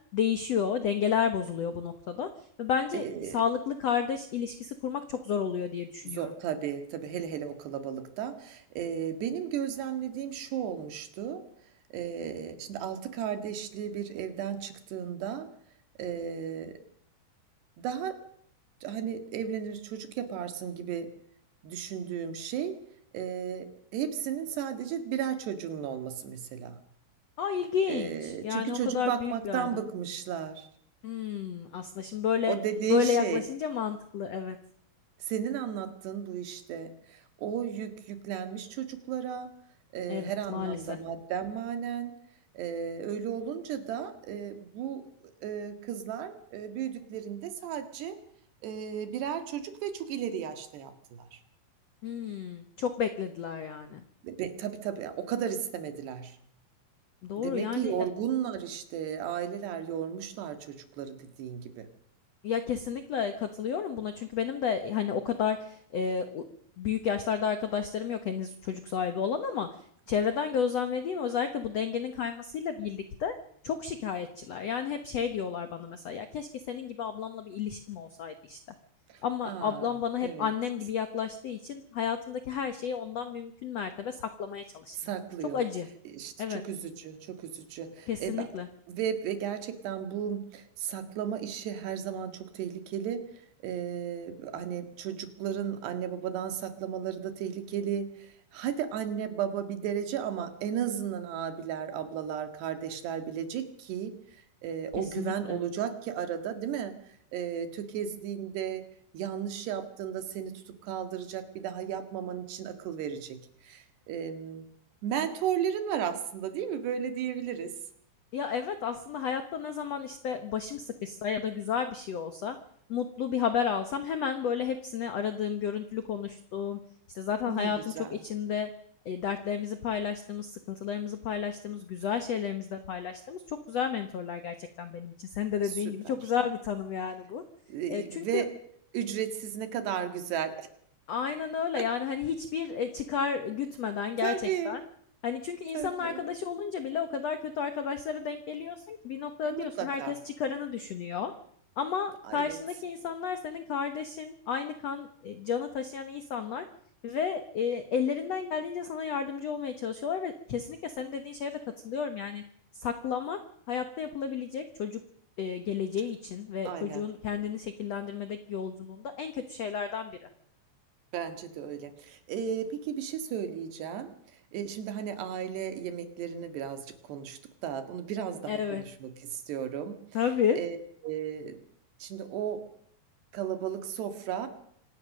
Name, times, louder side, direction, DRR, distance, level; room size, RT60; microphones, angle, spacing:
voice 1, 0.1-2.3 2.6-3.0 3.3-6.3 27.4-29.7 31.0-32.6 32.9-34.6 40.1-41.0 52.0-54.0 57.2-57.9 62.4-66.4 66.8-69.7 70.1-73.3 73.6-78.6 79.2-85.0 85.5-85.9 86.4-86.6 88.1-88.7 105.2-105.6 118.3-122.6 122.9-126.8 127.1-128.7 129.0-137.4 137.9-138.4 141.1-144.3 144.6-144.8 145.2-151.3 151.8-156.6 157.0-161.6 161.8-162.4 162.7-163.4 163.7-165.0 165.4-170.3 178.5-178.8 180.1-180.6, left 7 dB, 80° left, 9 dB, 1.4 m, -32 dB
voice 2, 2.9-3.4 6.0-11.4 11.9-15.5 16.0-16.8 17.8-18.2 18.8-21.1 21.6-22.7 23.1-26.8 27.9-30.7 32.5-33.4 35.2-39.5 39.9-42.1 42.6-45.0 45.4-48.2 48.6-51.4 54.2-56.4 57.4-61.9 79.1-79.9 80.2-80.5 85.0-85.6 86.1-88.5 88.9-93.3 93.6-104.1 104.6-107.0 107.3-108.8 109.1-114.7 115.0-117.8 127.5-128.2 135.6-135.8 136.1-136.2 137.7-138.5 138.9-140.6 144.2-144.8 145.7-146.2 149.4-150.2 152.3-152.6 166.7-167.0 171.1-174.1 174.5-180.0 180.6-180.8 181.0-181.6 182.0-182.6 183.3-184.5, right 9 dB, 75° right, 8 dB, 3.9 m, -34 dB
26.0 x 18.0 x 6.5 m, 0.66 s
omnidirectional pair, 4.9 m